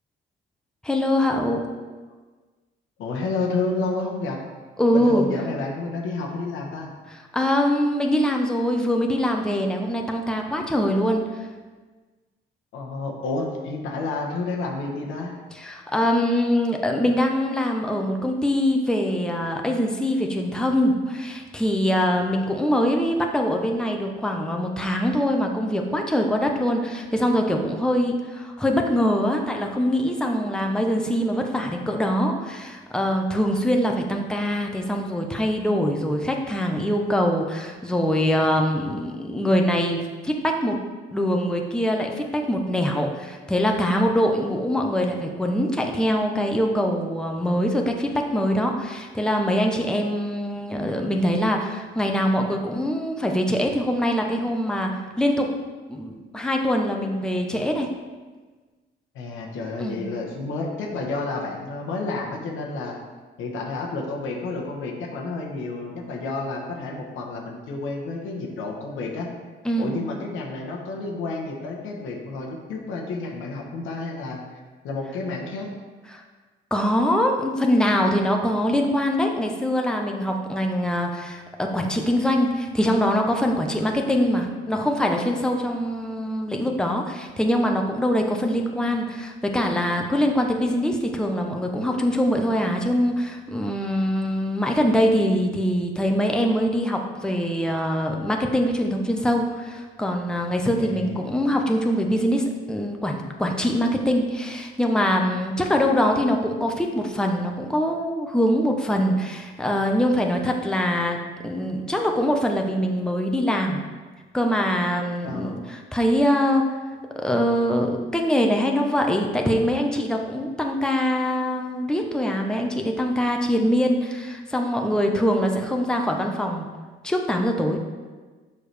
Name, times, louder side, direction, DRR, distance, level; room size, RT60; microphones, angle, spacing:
voice 1, 0.8-1.6 4.8-5.3 7.3-11.3 15.5-40.8 41.1-54.9 55.2-55.5 55.9-57.9 59.8-60.0 69.6-70.0 76.1-76.2 76.7-111.2 111.4-113.8 114.3-116.7 117.2-126.7 127.0-127.8, equal, 5° left, 2 dB, 0.7 m, -23 dB
voice 2, 3.0-4.4 4.9-6.9 12.7-15.3 59.1-63.0 63.4-69.3 69.8-74.4 74.8-75.7 100.8-101.2 115.2-115.6, left 3 dB, 90° left, -1 dB, 1.1 m, -30 dB
6.8 x 4.8 x 3.3 m, 1.3 s
cardioid pair, 90°, 20 cm